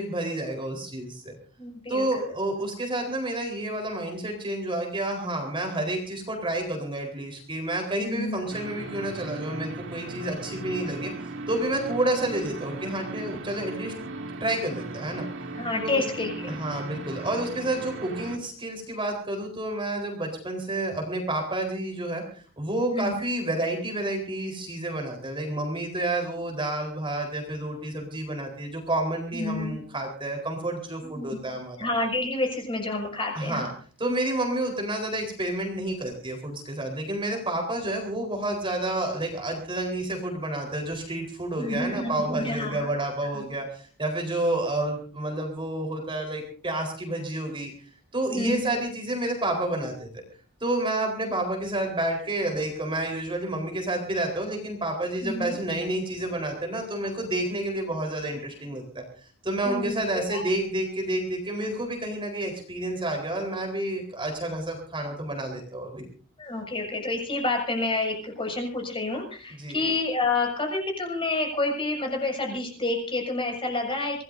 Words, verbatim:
भर ही जाएगा उस चीज़ से। तो बिल्कुल। अ, उसके साथ ना मेरा ये वाला माइंडसेट चेंज हुआ कि हाँ, हाँ, मैं हर एक चीज़ को ट्राई करूँगा एटलीस्ट कि मैं कहीं पे भी फंक्शन में भी क्यों ना चला जाऊँ, मेरे को कोई चीज़ अच्छी भी नहीं लगे, तो भी मैं थोड़ा-सा ले लेता हूँ कि हाँ, ट चलो एटलीस्ट ट्राई कर लेते हैं, है ना? हाँ, टेस्ट के तो लिए। हाँ, बिल्कुल और उसके साथ जो कुकिंग स्किल्स की बात करूँ तो मैं जब बचपन से अपने पापा जी जो है, वो हुँ, काफ़ी वैराइटी-वैराइटीज़ चीज़ें बनाते हैं। लाइक मम्मी तो यार वो दाल-भात या फिर रोटी-सब्जी बनाती है, जो कॉमनली हम हुँ। खाते हैं, कम्फर्ट जो फूड होता है हमारा। हाँ, डेली बेसिस में जो हम खाते हैं, हाँ। हाँ, तो मेरी मम्मी उतना ज़्यादा एक्सपेरिमेंट नहीं करती है फूड्स के साथ, लेकिन मेरे पापा जो है वो बहुत ज़्यादा लाइक अतरंगी से फूड बनाते हैं, जो स्ट्रीट फूड हो हुँ, गया है हुँ, ना, पाव हुँ, भाजी हो गया, हाँ, वड़ा पाव हो गया या फिर जो अ, मतलब वो होता है लाइक प्याज़ की भजी हो गई, तो ये हुँ, सारी चीज़ें मेरे पापा बनाते थे। तो मैं अपने पापा के साथ बैठ के लाइक मैं यूजुअली मम्मी के साथ भी रहता हूँ, लेकिन पापा जी जब हुँ, ऐसी नई-नई चीज़ें बनाते हैं ना, तो मेरे को देखने के लिए बहुत ज़्यादा इंटरेस्टिंग लगता है। तो मैं उनके साथ हुँ, ऐसे देख-देख के देख-देख के मेरे को भी कहीं न कहीं एक्सपीरियंस आ गया और मैं भी अच्छा-खासा खाना तो बना लेता हूँ अभी। Okay, okay. तो इसी बात पे मैं एक क्वेश्चन पूछ रही हूँ जी। कि अ, कभी भी तुमने कोई भी मतलब ऐसा डिश देख के तुम्हें ऐसा लगा है कि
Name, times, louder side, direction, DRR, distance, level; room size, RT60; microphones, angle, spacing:
voice 1, 0.0-1.3 1.9-11.1 11.5-13.9 14.4-15.3 15.8-16.0 16.5-22.2 22.6-31.8 33.3-33.7 34.0-47.7 48.1-50.2 50.6-59.0 59.4-66.1 69.6-69.9, right 1 dB, 25° right, 2 dB, 4.2 m, -29 dB
voice 2, 1.6-2.3 8.0-8.4 15.6-16.6 22.9-23.3 29.3-29.8 31.0-31.4 31.8-33.7 41.6-42.9 43.3-43.5 48.3-48.8 55.2-55.5 59.6-60.4 66.4-74.2, left 2 dB, 25° left, 2 dB, 6.6 m, -29 dB
sound 1, 8.5-18.4, right 2 dB, 60° right, 2.4 m, -37 dB
25.5 x 18.0 x 2.7 m, 0.42 s
head